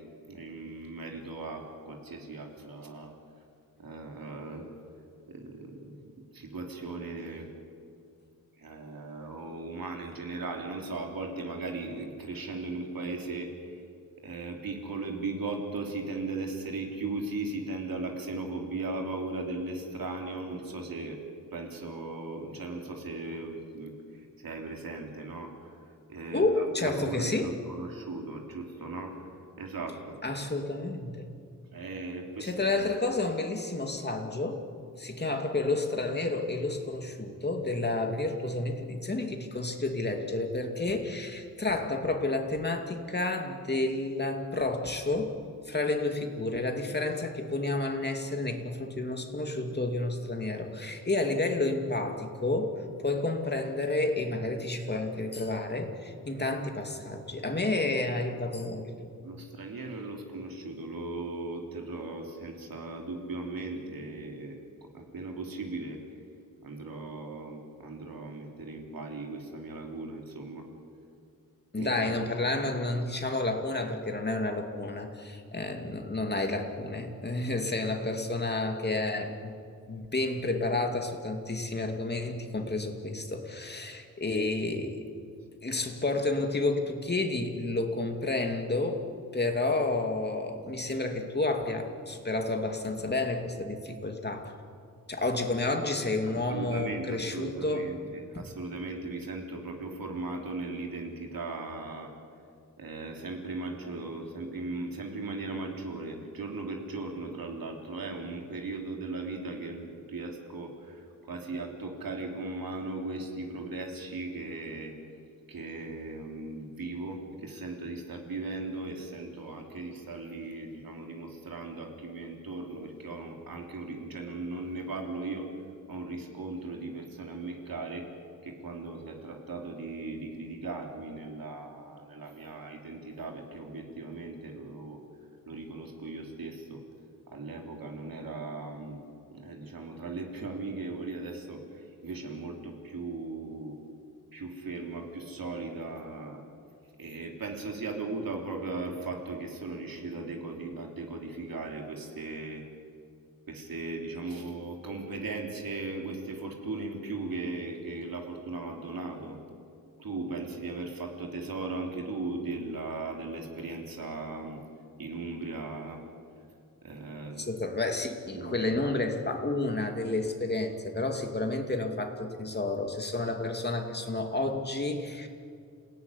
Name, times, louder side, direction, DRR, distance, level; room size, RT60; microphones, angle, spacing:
voice 1, 0.3-3.1 3.8-4.7 5.3-5.9 6.3-7.5 8.6-13.8 14.2-21.2 21.5-25.5 26.1-29.2 29.6-30.2 31.7-32.9 59.2-64.6 64.9-66.0 66.6-70.7 71.7-72.3 96.5-102.1 102.8-114.9 115.5-125.5 125.9-128.1 128.4-135.0 135.5-136.8 137.3-139.0 139.3-143.8 144.3-146.4 147.0-152.6 153.5-159.4 160.0-164.6 165.0-166.0 166.8-167.5 168.3-168.9, right 3 dB, 75° right, 2 dB, 3.4 m, -38 dB
voice 2, 26.3-27.5 30.2-31.3 32.4-34.6 35.0-45.3 45.6-59.1 71.7-79.6 79.9-85.1 85.6-89.0 89.3-94.6 95.1-97.9 98.3-98.4 167.4-175.3, left 2 dB, 30° left, 4 dB, 2.5 m, -30 dB
28.0 x 18.0 x 9.9 m, 2.4 s
wide cardioid pair, 135°, 35 cm